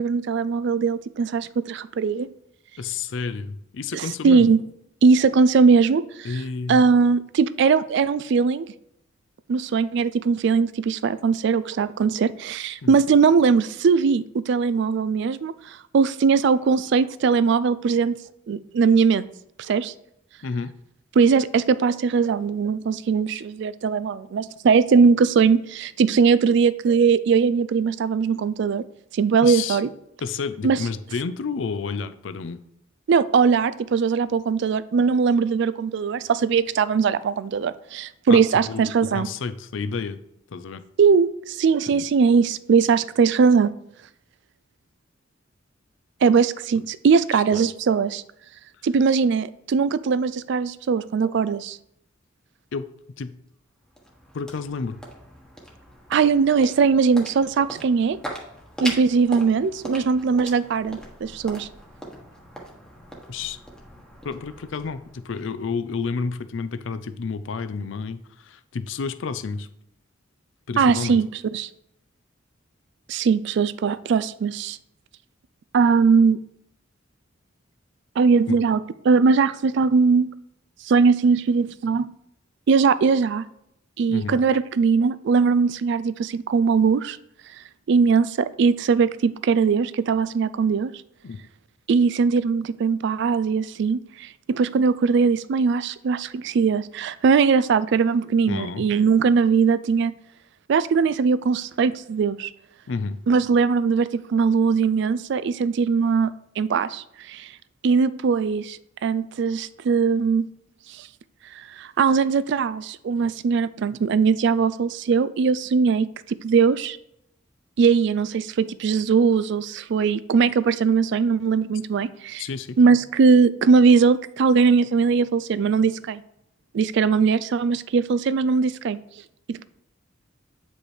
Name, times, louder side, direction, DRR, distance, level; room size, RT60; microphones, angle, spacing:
voice 1, 0.0-2.3 3.9-4.6 5.0-6.4 6.7-8.7 9.5-18.2 18.5-19.3 19.6-19.9 21.2-28.8 29.1-29.9 30.6-30.8 33.1-39.3 41.0-43.7 46.2-48.2 48.8-51.8 56.1-58.2 58.8-61.7 70.8-71.7 73.1-74.8 75.7-76.4 78.2-80.3 80.9-82.1 82.7-83.4 84.0-87.2 87.9-90.9 91.9-100.1 100.7-102.5 103.3-107.5 107.8-110.5 111.0-111.1 111.6-117.0 117.8-122.4 122.8-126.2 126.7-129.0 129.5-129.6, right 5 dB, 65° right, 16 dB, 0.3 m, -20 dB
voice 2, 2.8-4.5 6.2-6.8 12.8-13.0 20.4-20.7 29.4-29.8 30.2-32.6 38.3-40.2 40.5-40.8 41.9-42.1 47.3-47.7 52.7-52.9 53.2-53.3 54.3-55.0 63.3-63.6 64.2-69.7 70.7-71.2 78.5-78.6 84.1-84.4 91.2-91.4 98.5-98.9 102.9-103.2 122.4-122.8, left 5 dB, 70° left, 12 dB, 0.5 m, -30 dB
sound 1, 53.5-65.9, equal, 5° left, 1.2 m, -40 dB
8.6 x 5.2 x 3.2 m, 0.77 s
head